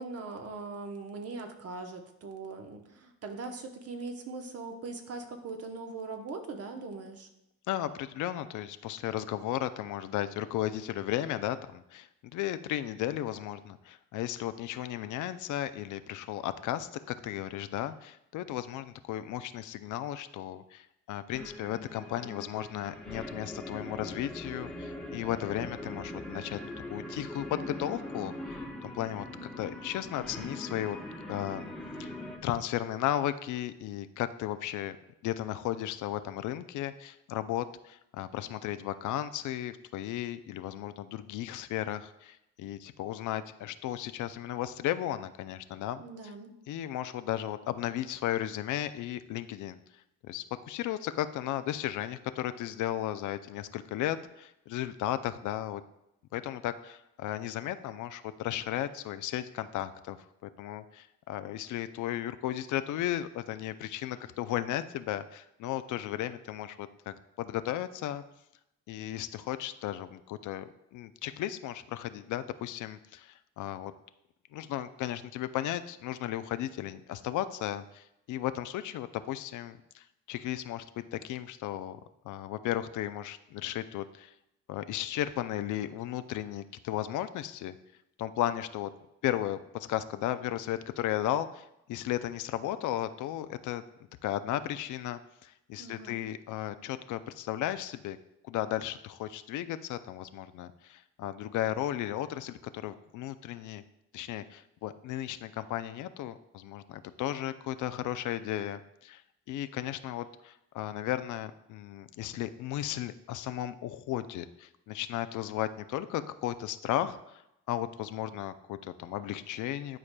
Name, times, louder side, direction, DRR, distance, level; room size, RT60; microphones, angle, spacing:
voice 1, 0.0-7.3 46.0-46.5 95.8-96.2, right 3 dB, 55° right, 5 dB, 1.0 m, -41 dB
voice 2, 7.7-26.6 26.9-29.3 29.6-31.0 31.3-31.7 32.0-32.1 32.4-35.0 35.2-46.0 46.7-49.8 50.2-55.8 56.3-60.2 60.4-68.2 68.9-73.9 74.5-84.3 84.7-87.8 88.2-88.9 89.2-93.8 94.2-98.2 98.5-103.8 104.1-109.2 109.5-117.4 117.7-120.0, left 12 dB, 80° left, 11 dB, 0.5 m, -35 dB
sound 1, 21.3-32.4, left 1 dB, ahead, 1.1 m, -41 dB
11.0 x 4.8 x 2.2 m, 0.84 s
cardioid pair, 90°, 30 cm